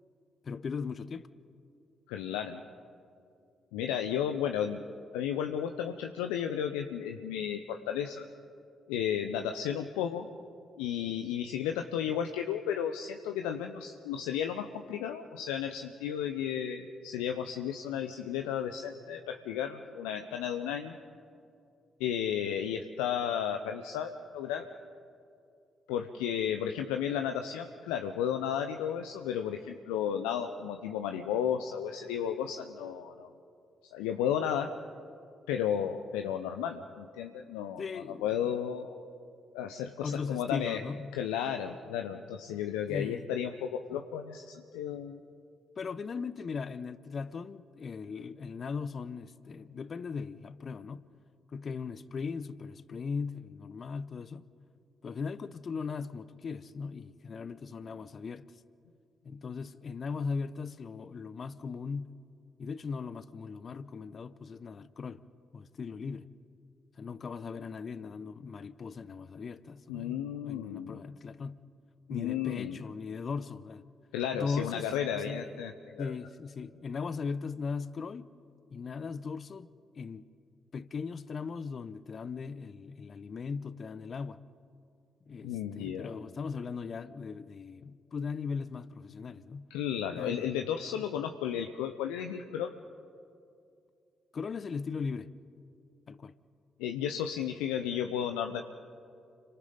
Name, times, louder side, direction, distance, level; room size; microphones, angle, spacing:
voice 1, 0.4-1.3 37.8-38.3 40.0-41.1 42.9-43.3 43.9-44.0 45.8-51.1 51.5-54.5 55.0-58.5 59.2-62.2 62.6-65.2 65.5-66.3 67.0-71.6 72.1-73.8 74.3-75.7 76.0-78.3 78.7-79.7 80.0-80.2 80.7-84.4 85.3-89.7 90.2-90.5 94.3-95.3 96.1-96.3, left 5 dB, 45° left, 0.8 m, -38 dB
voice 2, 2.1-2.6 3.7-4.8 5.1-8.3 8.9-10.3 10.8-21.0 22.0-24.7 25.9-33.3 33.9-34.7 35.5-37.8 38.2-39.0 39.5-40.8 41.1-45.2 69.9-71.0 72.1-72.8 74.1-76.0 85.4-86.1 89.7-92.8 96.8-98.6, left 9 dB, 75° left, 0.7 m, -33 dB
30.0 x 23.5 x 4.0 m
hypercardioid pair, 40°, 0 cm